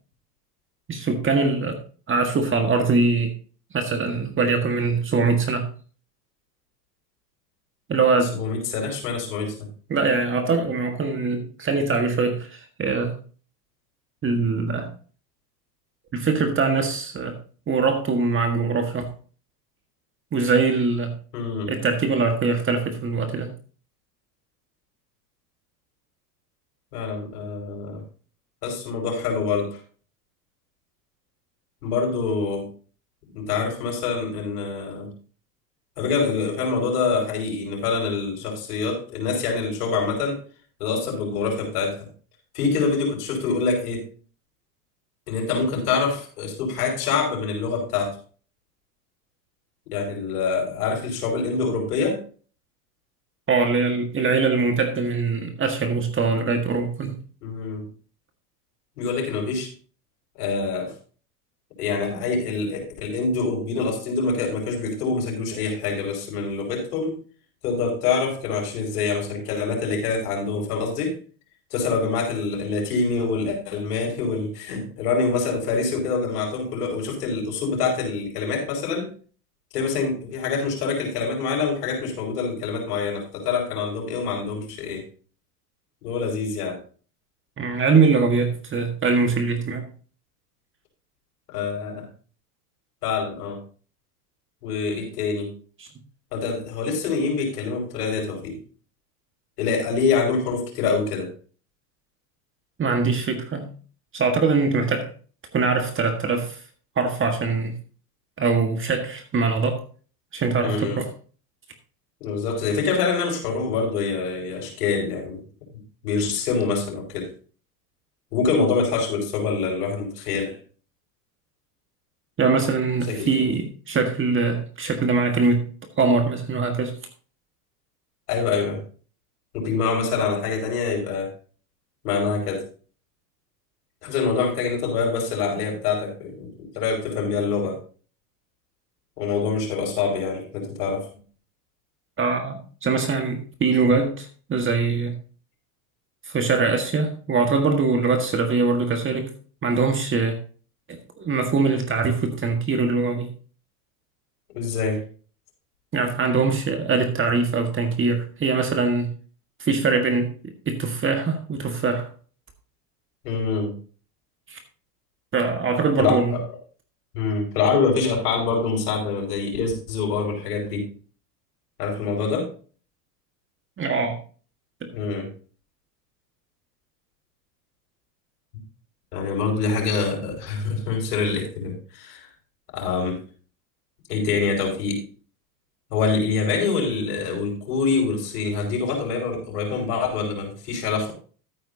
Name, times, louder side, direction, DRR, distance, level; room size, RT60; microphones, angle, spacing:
voice 1, 0.9-1.8 2.1-3.3 3.7-5.7 7.9-8.4 9.9-13.2 14.2-14.9 16.1-17.4 17.7-19.1 20.3-21.1 21.7-23.5 53.5-57.2 62.2-62.3 87.6-89.9 95.8-95.9 102.8-103.7 104.1-105.1 105.5-106.6 107.0-107.7 108.4-109.8 110.3-111.1 122.4-125.7 126.0-127.0 142.2-145.1 146.3-149.3 149.6-150.4 150.9-153.3 155.9-159.1 159.6-160.3 160.6-162.1 164.5-164.6 165.3-166.4 173.8-174.1 174.8-174.9, right 4 dB, 25° right, 6 dB, 1.7 m, -22 dB
voice 2, 8.3-9.7 21.3-21.7 26.9-28.0 28.6-29.8 31.8-32.7 33.3-35.1 36.0-40.4 40.8-42.1 42.5-44.1 45.3-48.2 49.9-52.2 57.4-57.9 59.0-59.7 60.4-60.9 61.8-67.2 67.6-71.2 71.7-79.1 79.7-85.1 86.0-86.8 91.5-92.1 93.0-93.6 94.6-95.5 96.3-98.6 99.6-101.3 110.6-111.0 112.2-115.4 115.7-117.3 118.3-120.6 123.1-123.5 128.3-128.8 129.5-131.3 132.0-132.6 134.0-137.8 139.2-141.1 154.5-155.0 163.2-163.7 166.0-166.4 167.1-170.9 171.8-172.5 174.9-175.3 179.1-182.3 182.7-183.2 184.1-185.0 185.9-191.1, left 4 dB, 70° left, 1 dB, 5.6 m, -25 dB
13.0 x 9.6 x 2.8 m, 0.40 s
hypercardioid pair, 95°, 48 cm